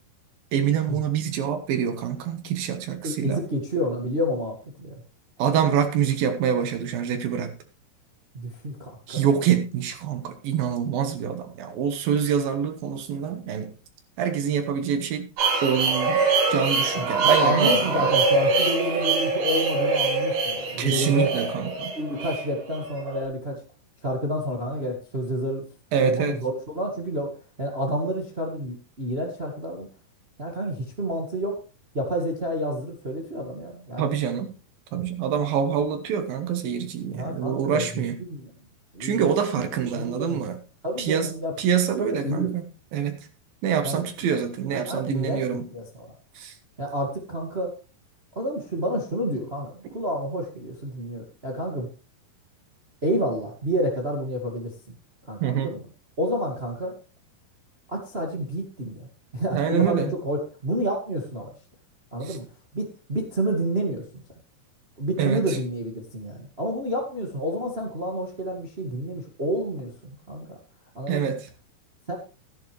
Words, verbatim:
Eminem buna bir cevap veriyor kanka Kürşat şarkısıyla. Ezip geçiyor onu biliyorum o muhabbeti ya. Adam rock müzik yapmaya başladı şu an. Rap'i bıraktı. Düşün kanka. Yok etmiş kanka. İnanılmaz bir adam. Yani o söz yazarlığı konusunda yani herkesin yapabileceği bir şey olmayacağını düşünüyorum. Ben yapamam. Kesinlikle kanka. Birkaç rapten sonra veya birkaç şarkıdan sonra kanka gerçi söz yazarı evet, evet. Zor çoğular çünkü yani adamların çıkardığı iğrenç şarkılar yani kanka hiçbir mantığı yok. Yapay zekaya yazdırıp söyletiyor adam ya. Yani, tabii canım. Tabii canım. Adam hav havlatıyor kanka seyirciyi. Yani, yani uğraşmıyor. Yani. Çünkü o da farkında anladın mı? Piyas ya, piyasa böyle kanka. Evet. Ne yapsam yani, tutuyor zaten. Ne yapsam dinleniyorum. Ya artık kanka adam şu, bana şunu diyor kanka. Kulağıma hoş geliyorsun dinliyorum. Ya kanka eyvallah bir yere kadar bunu yapabilirsin. Kanka, hı hı. O zaman kanka aç sadece beat dinle. Yani aynen öyle. Çok hoş. Bunu yapmıyorsun ama işte. Anladın mı? Bir, bir tını dinlemiyorsun sen. Bir tını evet. da dinleyebilirsin yani. Ama bunu yapmıyorsun. O zaman sen kulağına hoş gelen bir şey dinlemiş olmuyorsun kanka. Anladın evet. Mı? Sen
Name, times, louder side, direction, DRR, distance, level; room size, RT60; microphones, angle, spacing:
voice 1, 0.5-3.4 5.4-7.5 9.1-13.7 14.2-15.3 15.6-16.2 16.5-18.0 20.8-21.9 25.9-26.4 34.0-34.5 34.9-38.2 39.0-40.6 41.0-41.3 41.6-42.6 42.9-43.2 43.6-45.6 46.4-46.5 55.4-55.7 59.5-60.1 62.3-62.4 65.2-65.6 71.1-71.4, right 8 dB, 70° right, 8 dB, 2.9 m, -25 dB
voice 2, 3.0-5.0 8.3-9.3 16.9-21.3 21.9-23.6 24.0-25.7 26.0-29.9 30.4-31.6 31.9-34.2 37.1-38.5 38.9-39.2 39.9-40.5 40.8-41.5 41.9-42.5 43.8-44.0 44.9-45.5 45.7-46.1 46.8-47.7 48.3-51.9 53.0-54.9 55.2-55.8 56.2-56.9 57.9-61.5 62.1-62.5 62.7-64.2 65.0-70.6 70.9-71.4 72.1-72.2, equal, 50° right, 1 dB, 0.7 m, -29 dB
sound 1, 15.4-23.2, right 3 dB, 85° right, 5.5 m, -24 dB
13.5 x 11.5 x 3.2 m, 0.33 s
omnidirectional pair, 4.8 m